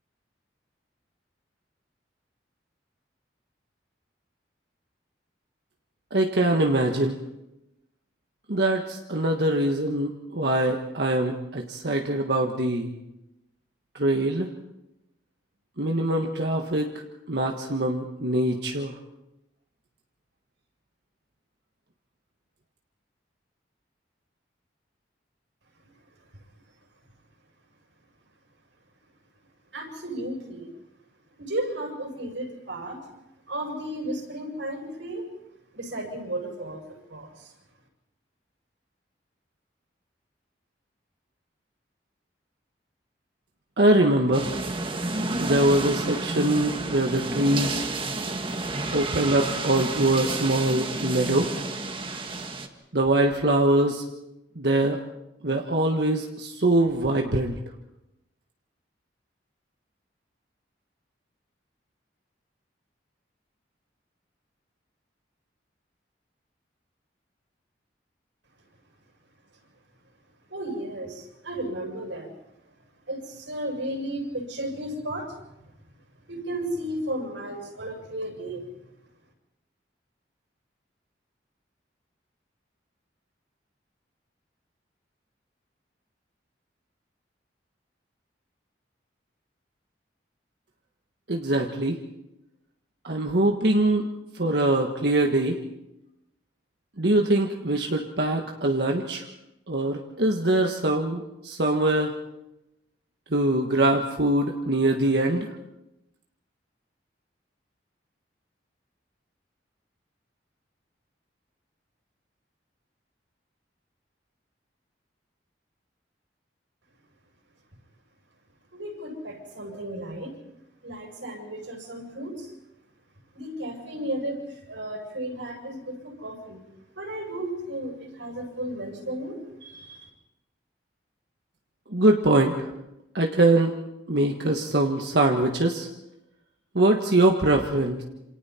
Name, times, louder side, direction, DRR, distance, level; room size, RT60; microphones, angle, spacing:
voice 1, 6.1-7.2 8.5-12.9 13.9-14.5 15.8-17.0 17.3-19.0 43.8-44.5 45.4-47.9 48.9-51.5 52.9-54.0 54.5-55.0 55.4-57.5 91.3-92.0 93.0-94.1 94.3-95.6 97.0-99.2 99.7-102.1 103.3-105.5 131.9-132.7 133.1-133.8 134.1-135.9 136.7-138.0, right 1 dB, 65° right, 2 dB, 1.5 m, -23 dB
voice 2, 29.7-30.7 31.4-33.0 33.5-35.3 35.7-37.5 70.5-72.3 73.1-75.7 76.3-78.7 118.7-120.4 120.8-122.5 123.3-126.6 127.0-130.1, right 1 dB, 85° right, 1 dB, 7.4 m, -34 dB
sound 1, 44.3-52.7, right 2 dB, 30° right, 1.7 m, -30 dB
28.0 x 27.5 x 4.4 m, 0.90 s
head